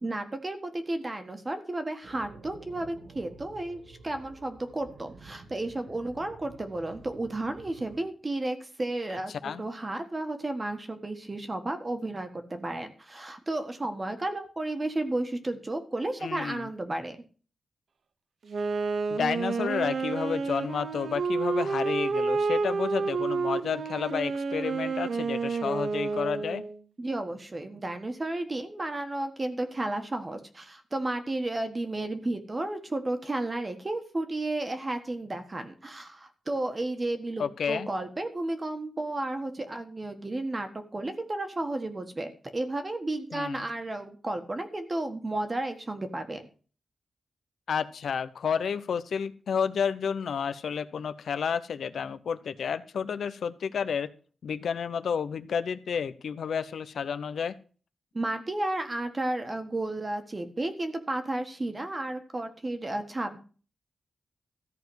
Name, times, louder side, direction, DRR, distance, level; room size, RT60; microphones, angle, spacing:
voice 1, 0.0-17.2 27.0-46.4 58.1-63.4, right 2 dB, 25° right, 7 dB, 1.5 m, -33 dB
sound 1, 2.0-8.0, right 3 dB, 80° right, 1.8 m, -50 dB
voice 2, 9.3-9.6 16.2-16.7 19.1-26.6 37.4-37.9 43.3-43.7 47.7-54.1 54.4-57.5, left 7 dB, 80° left, 12 dB, 0.9 m, -31 dB
Wind instrument woodwind instrument, 18.5-26.8, right 4 dB, 60° right, 0.8 m, -29 dB
14.0 x 4.8 x 7.9 m, 0.39 s
wide cardioid pair, 130°, 0 cm